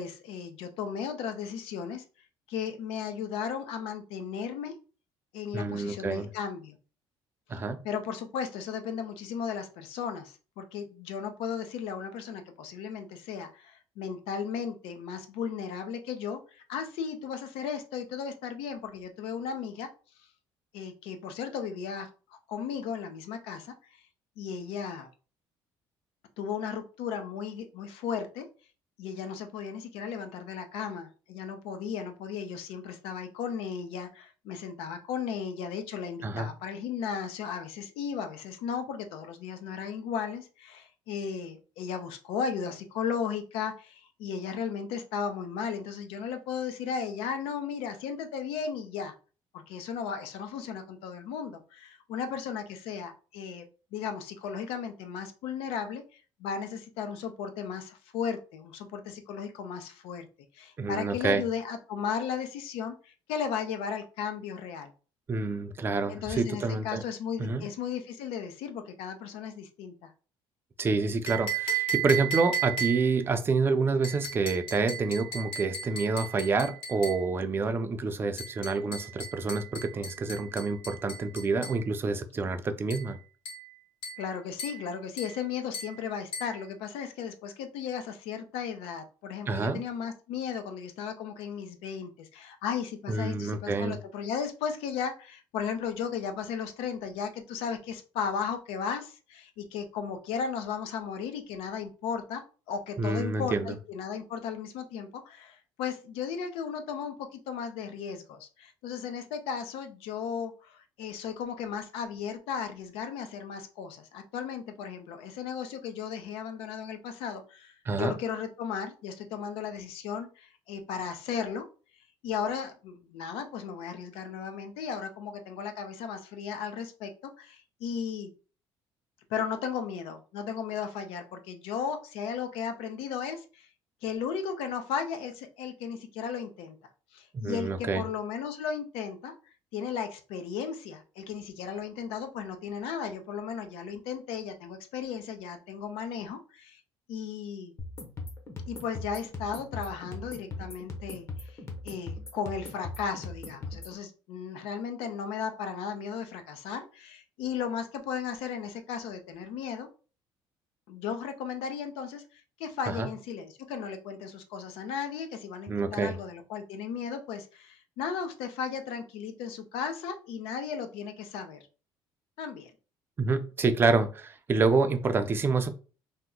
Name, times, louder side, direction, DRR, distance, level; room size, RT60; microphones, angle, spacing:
voice 1, 0.0-2.0 2.5-4.7 5.3-6.8 7.5-19.9 20.7-24.0 24.4-25.1 26.4-28.5 29.0-49.1 49.5-53.7 53.9-60.3 60.5-64.9 66.1-70.1 84.2-121.6 122.2-127.1 127.4-128.3 129.3-133.7 134.0-136.8 137.1-139.3 139.7-146.8 147.1-147.7 148.7-159.9 160.9-171.6 172.4-172.7, left 7 dB, 90° left, 7 dB, 0.6 m, -35 dB
voice 2, 5.5-6.3 7.5-7.8 36.2-36.5 60.8-61.4 65.3-67.0 67.4-67.7 70.8-83.2 89.5-89.8 93.1-94.0 103.0-103.8 117.9-118.2 137.3-138.0 162.9-163.1 165.7-166.2 173.2-175.7, right 4 dB, 25° right, 8 dB, 0.4 m, -28 dB
sound 1, 71.3-73.2 74.0-77.3 78.4-81.8 82.9-83.1 83.4-83.7 84.0-84.3 84.6-84.9 85.2-85.4 85.7-86.0 86.3-86.6, right 6 dB, 70° left, 1.4 m, -35 dB
sound 2, 147.8-154.0, left 3 dB, 30° left, 0.8 m, -40 dB
2.8 x 2.1 x 3.6 m, 0.36 s
cardioid pair, 130°, 9 cm